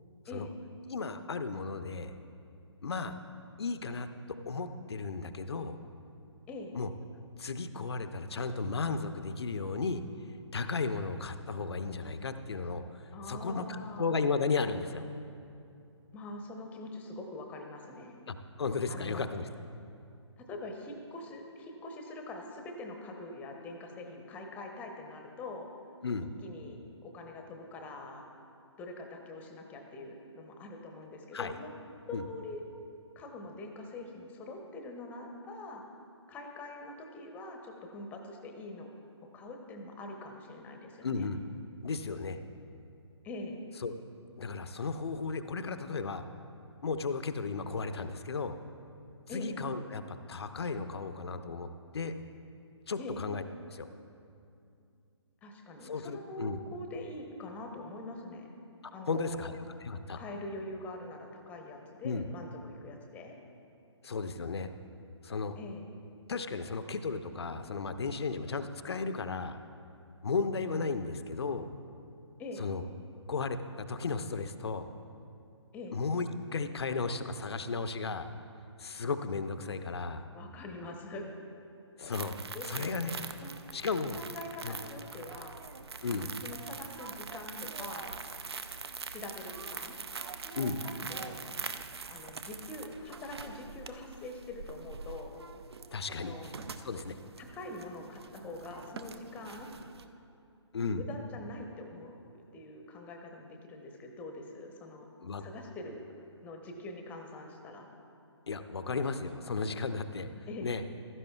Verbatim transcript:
その、ええ。今あるもので、まあ、いいかなと思ってるんだけど、ええ。もう次壊れたらちゃんと満足できるように、高いものを買った方がいいんじゃないかっていうのの、そこの葛藤がああ。未だにあるんですよ。まあ、その気持ちすごく分かりますね。あ、ほんとですか。良かあの、ったです。例えば引っ越し引っ越しするから全ての家具や電化製品買い替えたいってなると、一気うん。にお金が飛ぶから、どれか妥協しなきゃっていうのもあると思うんですけど、はい。もう一通うん。り家具も電化製品も揃ってるのならば、買い替えの時はちょっと奮発していいのを買うっていうのもありかもしれないですよね。うんうん。ですよね。ええ。そう。だからその方法で、これから例えば、もうちょうどケトル今壊れたんですけど、ええ。次買うのはやっぱ高いの買おうかなと思って、ちょっと考えてええ。るんですよ。確かに。そうするその方うん。向でいいかなと思いますね。あ、あほんとですか。良かっの、た良かった。買える余裕があるなら高いやつで、うん。満足いくやつで。そうですよね。そえの、え。確かにそのケトルとか、その、ま、電子レンジもちゃんと使えるから、問題はないんですけど、ええ。その、壊れた時のストレスと、ええ。もう一回買い直しとか探し直しが、すごくめんどくさいから。分かります。そう、で、それがね、ま、しかも、考えその方によっては、うん。その探す時間とか、調べる時間うん。も、あの、時給働く時給が発生してると思うと、確かに。あの、そうですね。高いものを買った方が、その時間うん。無駄じゃないって思うっていう考え方もできるんですけど、どうです？その、わ探してるのを時給に換算したら。いや、分かりますよ。その時間だって、ええ。ね。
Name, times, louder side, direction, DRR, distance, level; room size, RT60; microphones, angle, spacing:
voice 1, 0.9-2.1 2.8-3.2 3.6-4.1 4.5-5.8 6.7-6.9 7.4-10.0 10.5-15.0 18.3-19.5 26.0-26.3 31.3-31.5 32.1-32.3 41.0-41.4 41.8-42.4 43.8-43.9 44.4-46.2 46.8-48.6 49.3-51.7 51.9-52.1 52.9-53.4 53.7-53.9 55.8-56.6 59.1-60.2 62.0-62.3 64.0-64.7 65.2-65.6 66.3-69.6 70.2-71.7 72.6-72.8 73.3-74.9 75.9-78.3 78.8-80.2 82.0-83.1 83.7-84.2 84.6-84.8 86.0-86.3 90.6-90.8 95.9-96.5 96.8-97.1 100.7-101.0 105.2-105.4 108.5-110.8, left 4 dB, 60° left, 9 dB, 0.6 m, -34 dB
voice 2, 13.1-14.1 16.1-18.2 18.9-19.3 20.4-25.7 26.4-28.2 28.8-31.7 32.1-32.6 33.2-35.8 36.3-38.9 39.3-41.3 43.2-43.6 49.3-49.5 53.0-53.2 55.4-58.5 58.9-59.6 60.1-63.3 65.6-65.9 72.4-72.7 75.7-76.0 80.3-81.3 82.5-83.1 83.4-83.5 84.1-85.6 86.1-88.1 89.1-90.0 90.4-91.4 92.1-95.3 96.1-96.7 97.4-99.7 101.0-105.1 105.4-106.0 106.4-107.9 110.5-110.7, left 2 dB, 10° left, 3 dB, 0.8 m, -44 dB
sound 1, 82.1-100.1, right 5 dB, 60° right, 0.6 m, -44 dB
15.0 x 12.5 x 2.3 m, 2.6 s
figure-of-eight pair, 135°, 15 cm